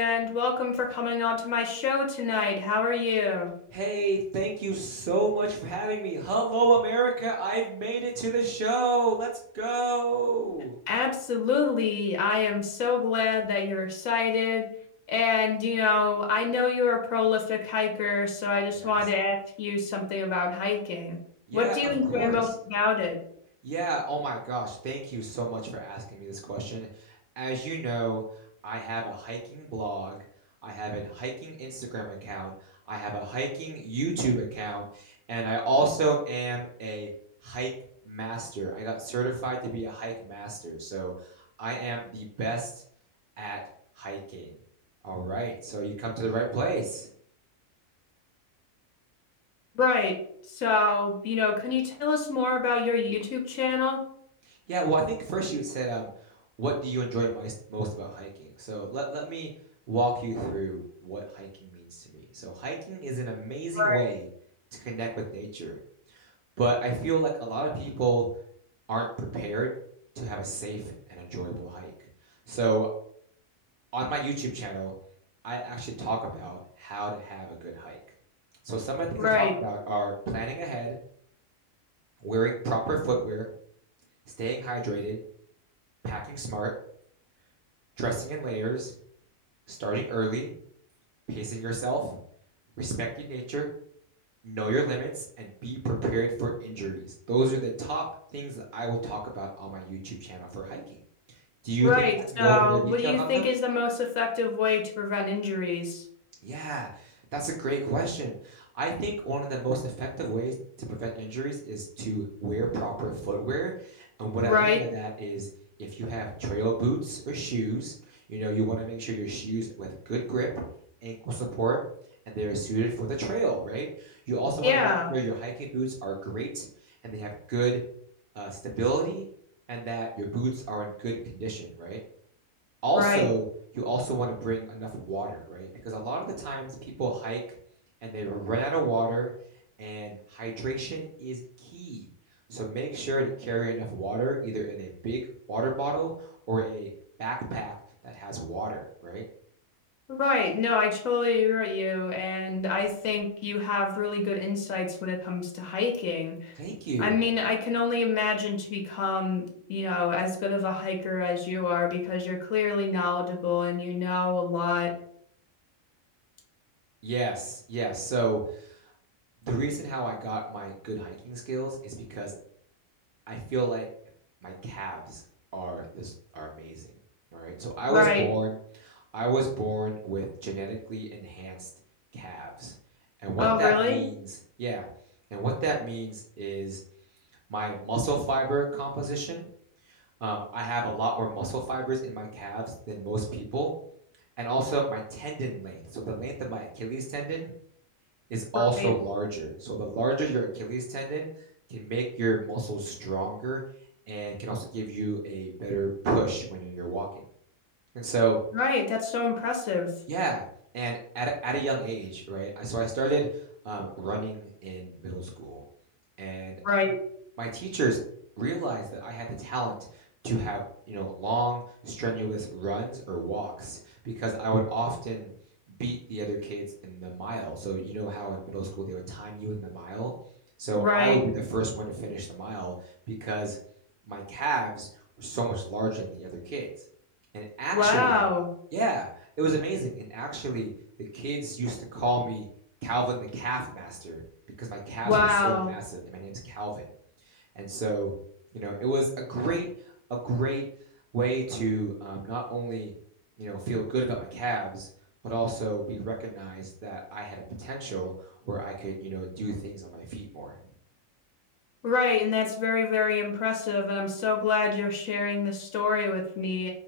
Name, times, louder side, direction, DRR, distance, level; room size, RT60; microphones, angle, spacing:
voice 1, 0.0-3.5 10.9-14.7 15.1-21.2 21.5-23.2 49.8-50.1 50.5-54.0 63.7-64.0 79.2-79.5 101.8-106.0 114.4-114.8 124.6-125.1 132.9-133.3 150.1-156.5 157.0-164.9 177.9-178.2 183.4-184.0 198.5-198.9 208.5-209.9 216.6-217.0 230.8-231.2 237.7-238.5 245.0-245.7 261.8-266.7, left 5 dB, 80° left, 3 dB, 1.1 m, -26 dB
voice 2, 3.7-9.3 9.5-10.7 18.7-19.0 21.5-22.5 23.6-30.2 30.6-37.1 37.4-37.7 38.0-42.8 43.4-43.6 44.0-44.6 45.0-47.1 54.4-59.5 59.9-64.3 64.7-65.8 66.1-66.3 66.6-68.3 68.9-69.7 70.2-71.9 72.5-72.9 73.9-74.9 75.4-78.0 78.6-81.0 82.2-83.5 84.4-85.2 86.0-86.7 88.0-88.9 89.7-90.5 91.3-92.2 92.8-93.7 94.4-98.1 98.3-101.0 101.3-101.4 101.6-102.0 102.3-103.5 106.4-110.5 110.9-115.5 115.8-120.5 121.0-121.8 122.3-127.8 128.3-129.3 129.7-132.0 132.8-133.4 133.7-137.4 138.0-139.3 139.8-142.1 142.5-145.2 145.5-146.9 147.2-147.7 148.0-149.2 156.6-157.2 167.0-168.9 169.4-172.4 173.3-173.9 174.4-175.2 175.5-176.9 177.3-181.7 182.1-182.7 183.2-184.9 185.3-186.8 187.5-189.5 189.9-193.7 194.4-197.5 198.3-203.6 204.1-207.3 207.9-208.4 210.1-210.5 210.7-215.6 216.2-216.6 217.4-218.0 218.4-220.6 220.9-225.3 225.8-230.1 230.6-233.6 234.1-234.9 235.2-236.7 237.3-238.3 238.7-240.7 241.0-242.4 242.8-244.2 244.6-246.8 247.2-248.1 248.5-250.6 251.1-252.9 253.4-254.9 255.2-260.5, right 3 dB, 60° right, -1 dB, 0.6 m, -31 dB
4.7 x 2.3 x 2.9 m, 0.63 s
omnidirectional pair, 1.4 m